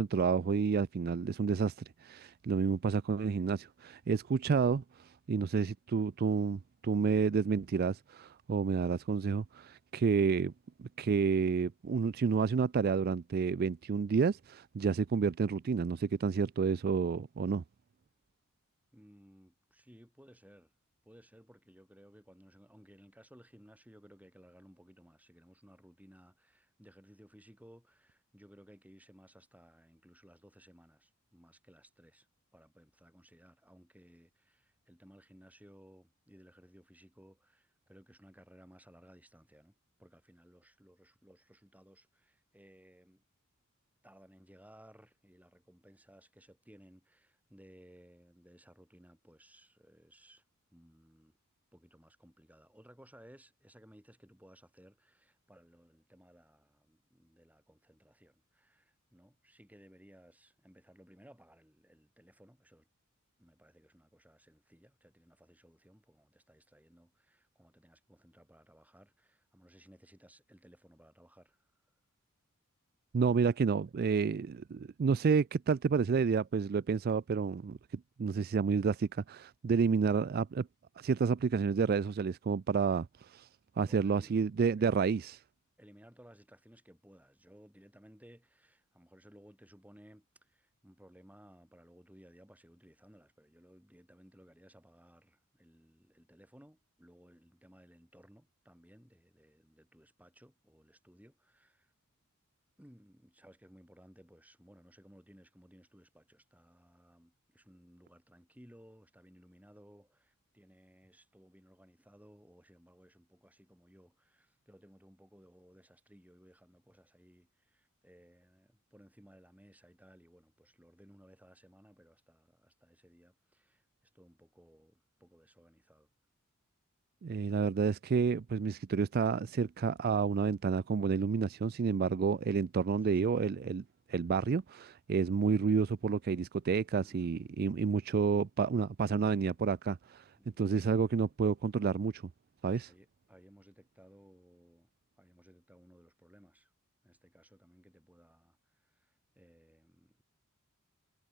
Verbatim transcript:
el trabajo y al final es un desastre. Lo mismo pasa con el gimnasio. He escuchado, y no sé si tú, tú, tú me desmentirás o me darás consejo, que, que uno- si uno hace una tarea durante veintiún días, ya se convierte en rutina. No sé qué tan cierto es o, o no. Mm, sí, puede ser, puede ser porque yo creo que cuando nos, aunque en el caso del gimnasio yo creo que hay que alargarlo un poquito más. Si queremos una rutina de ejercicio físico, yo creo que hay que irse más hasta incluso las doce semanas, más que las tres, para poder empezar a considerar. Aunque el tema del gimnasio y del ejercicio físico creo que es una carrera más a larga distancia, ¿no? Porque al final los, los, resu- los resultados eh, tardan en llegar y las recompensas que se obtienen de, de esa rutina pues es un poquito más complicada. Otra cosa es esa que me dices que tú puedas hacer para lo- el tema de la, de la concentración, ¿no? Sí que deberías empezar lo primero a apagar el, el teléfono, eso me parece que es una cosa sencilla, o sea, tiene una fácil solución, porque cuando te está distrayendo, cuando te tengas que concentrar para trabajar, no sé si necesitas el teléfono para trabajar. No, mira que no. Eh, no sé qué tal te parece la idea, pues lo he pensado, pero que no sé si sea muy drástica, de eliminar ap- ap- ciertas aplicaciones de redes sociales como para hacerlo así de, de raíz. Eliminar todas las distracciones que puedas. Yo directamente, a lo mejor eso luego te supone un problema para luego tu día a día para seguir utilizándolas, pero yo lo- directamente lo que haría es apagar el, el teléfono, luego el tema del entorno también, de, de- de tu despacho o el estudio. Mm, Sabes que es muy importante, pues bueno, no sé cómo lo tienes, cómo tienes tu despacho. Está, es un lugar tranquilo, está bien iluminado, tienes todo bien organizado, o sin embargo es un poco así como yo, que lo tengo todo un poco de desastrillo y voy dejando cosas ahí eh, por encima de la mesa y tal, y bueno, pues lo ordeno una vez a la semana, pero hasta, hasta ese día es todo un poco, poco desorganizado. Eh, la verdad es que pues mi escritorio está cerca a una ventana con buena iluminación, sin embargo, el entorno donde vivo, el, el- el barrio, es muy ruidoso por lo que hay discotecas y, y- y mucho, pa- una- pasa una avenida por acá. Entonces es algo que no puedo controlar mucho, ¿sabes? Ahí, ahí hemos detectado, ahí hemos detectado uno de los problemas. En este caso también que te pueda eh,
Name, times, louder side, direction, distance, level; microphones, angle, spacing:
voice 1, 0.0-10.5 10.8-17.6 73.1-77.8 78.2-80.7 81.0-83.5 83.8-85.4 127.2-133.8 134.1-140.2 140.6-142.2 142.6-142.9, right 5 dB, 45° right, 0.3 m, -30 dB
voice 2, 18.9-20.7 21.0-32.3 32.5-43.2 44.0-50.4 50.7-51.4 51.7-62.9 63.4-71.7 83.9-84.4 84.8-85.0 85.8-101.9 102.8-126.1 132.7-133.6 136.9-137.5 140.4-140.9 142.7-144.9 145.2-146.7 147.0-150.2, equal, 5° right, 4.8 m, -60 dB
head